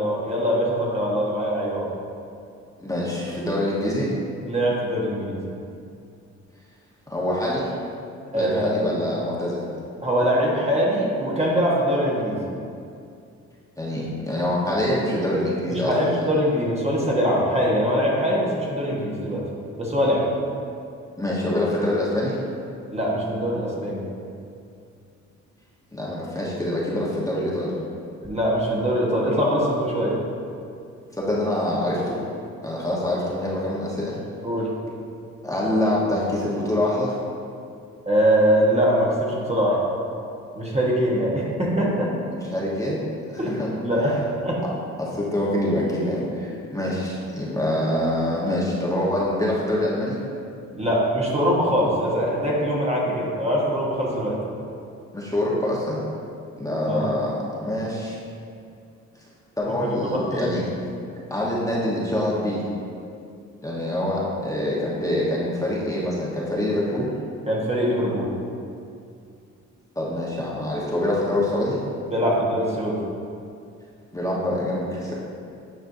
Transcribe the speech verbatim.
يلا يا باشا توكل على الله، انا معايا لعيبه اهو. ماشي، في الدوري الإنجليزي. لاعب في الدوري الانجليزي. هو حالي؟ لعيب حالي آه ولا معتزل؟ هو لاعب حالي وكان بيلعب في الدوري الانجليزي. يعني يعني هو حاليا مش في الدوري الإنجليزي مش حاليا مش أصلا. في الدوري الانجليزي، بس هو لسه بيلعب حالي، يعني هو لاعب حالي بس مش في الدوري الانجليزي دلوقتي، بس هو لاعب. ماشي، هو بيلعب في الدوري الأسباني؟ لا مش في الدوري الاسباني. لا، ما فيهاش كده، يبقى أكيد بيلعب في الدوري الإيطالي. لا مش في الدوري الايطالي، اطلع بس فوق شويه. تصدق إن أنا عرفته؟ أنا خلاص عرفته من غير ما أكمل أسئلة. قول. هل لاعب ده كسب بطولة واحدة؟ آه لا ما كسبش بطوله واحده. مش هاري كين يعني. مش هاري كين؟ لا. حسيت ممكن يبقى كيليان. ماشي يبقى. ماشي، طب هو بيلعب في الدوري الألماني؟ لا مش في اوروبا خالص، ده يوم من عندي كده، ما عارف في اوروبا خالص دلوقتي. مش في أوروبا أصلا؟ ده. اه. ماشي. طب هو ممكن يكون ال- يعني افريقي. عدد النادي اللي اتشهر بيه، يعني هو آه، كان بي- كان فريق ايه مثلا؟ كان فريق ليفربول؟ كان فريق ليفربول. طب ماشي يا عم، عرفت هو بيلعب في الدوري السعودي؟ بيلعب في الدوري السعودي. بيلعب بقى جنب كريستيانو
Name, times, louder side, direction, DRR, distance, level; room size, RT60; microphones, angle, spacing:
voice 1, 0.0-1.9 4.5-5.4 8.3-8.8 10.0-12.4 15.7-19.5 19.8-20.3 22.9-24.0 28.2-30.2 34.4-34.7 38.0-39.8 40.5-42.1 43.4-44.6 50.7-54.4 56.9-57.1 59.8-60.5 67.5-68.3 72.1-73.0, equal, 20° right, -4 dB, 1.2 m, -23 dB
voice 2, 2.8-4.1 7.1-7.7 8.3-9.6 13.8-16.0 21.2-22.4 25.9-27.7 31.1-32.2 32.6-34.2 35.4-37.2 42.5-43.0 43.3-43.7 45.0-50.2 55.1-56.0 56.6-58.2 59.6-60.6 61.3-62.6 63.6-67.1 69.9-71.8 74.1-75.1, left 1 dB, 10° left, -6 dB, 1.2 m, -25 dB
9.3 x 4.4 x 2.7 m, 2.4 s
cardioid pair, 90°, 30 cm